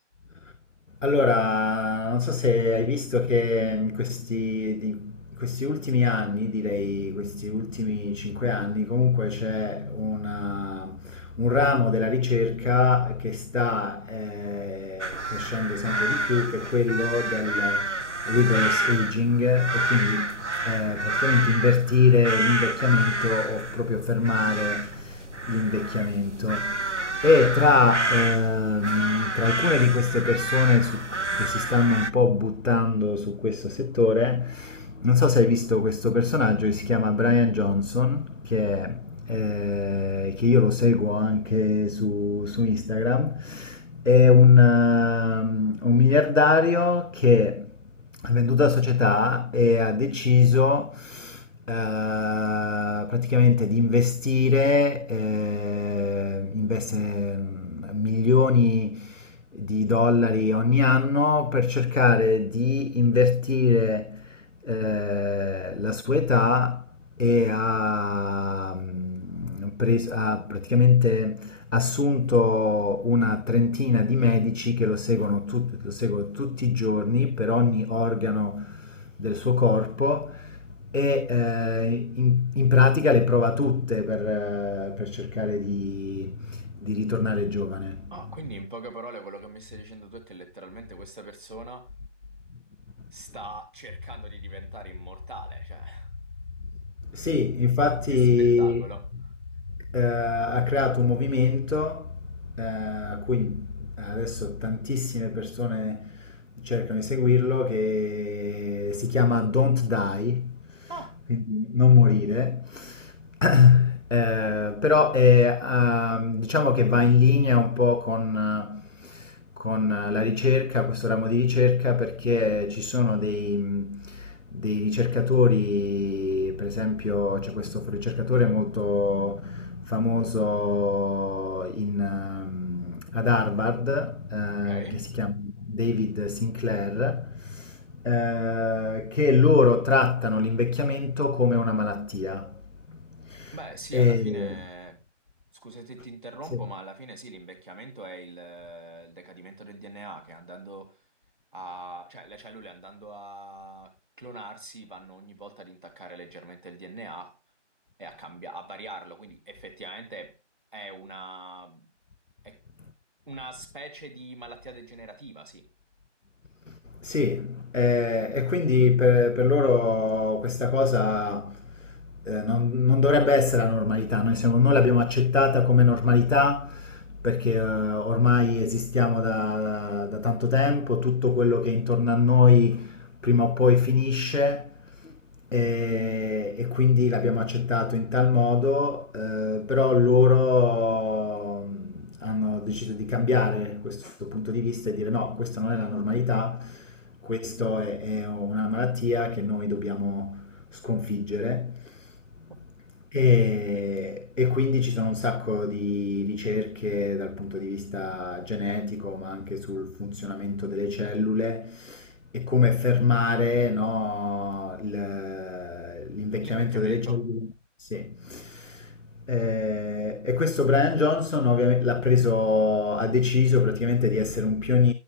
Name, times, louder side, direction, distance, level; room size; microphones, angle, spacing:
voice 1, 1.0-47.8 48.1-66.8 67.2-88.1 97.1-98.9 99.9-102.2 102.6-110.9 111.3-142.6 142.9-143.6 143.9-144.6 146.5-146.7 166.7-185.2 185.5-202.2 203.1-217.4 217.8-219.0 219.3-224.9, left 5 dB, 90° left, 1.0 m, -23 dB
sound 1, 15.0-32.1, right 2 dB, 70° right, 1.4 m, -29 dB
voice 2, 88.1-91.9 93.1-96.1 97.2-97.3 98.1-99.1 110.9-111.2 134.6-135.1 143.5-145.0 145.6-151.0 151.5-157.4 158.0-160.4 160.7-161.9 162.4-162.6 163.3-165.7 202.5-202.6 216.4-217.2, right 2 dB, 45° right, 2.2 m, -42 dB
sound 2, 93.9-104.5, left 4 dB, 50° left, 0.7 m, -39 dB
13.5 x 6.8 x 3.5 m
figure-of-eight pair, 165°, 37 cm